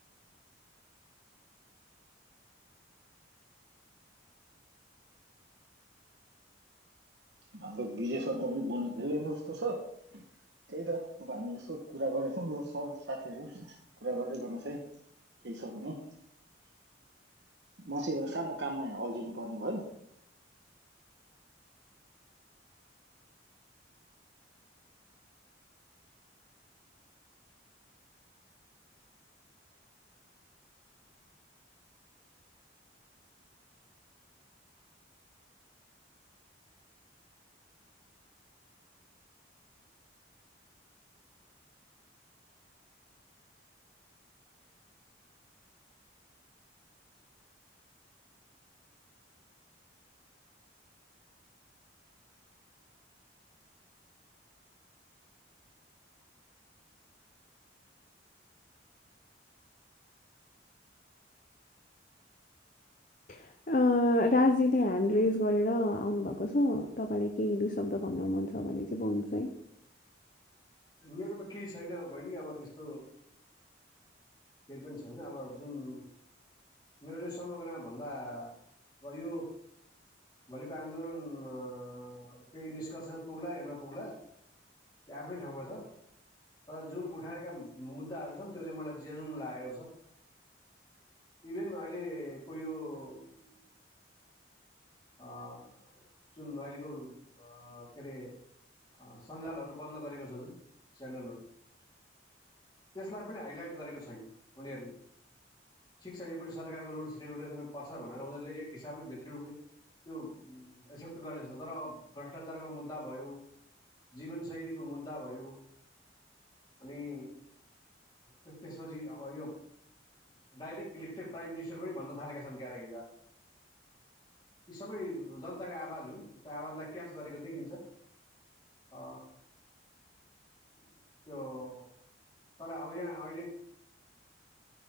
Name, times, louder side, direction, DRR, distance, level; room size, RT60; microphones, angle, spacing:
voice 1, 7.5-9.8 10.1-10.2 10.7-13.7 14.0-14.8 15.4-16.0 17.8-19.8, right 1 dB, 65° right, 1 dB, 1.4 m, -35 dB
voice 2, 63.3-69.5, left 1 dB, 45° left, 5 dB, 0.9 m, -28 dB
voice 3, 71.0-73.0 74.7-76.0 77.0-78.5 79.0-79.5 80.5-84.2 85.1-85.8 86.7-89.9 91.4-93.6 95.2-96.0 96.3-98.3 99.0-100.5 100.9-101.4 102.9-104.2 104.6-104.9 106.0-109.5 110.1-113.4 114.1-115.6 116.8-117.3 118.4-119.5 120.5-123.0 124.7-127.8 128.9-129.2 131.3-131.8 132.6-133.5, equal, 25° left, -8 dB, 4.2 m, -42 dB
13.5 x 10.0 x 3.7 m, 0.72 s
head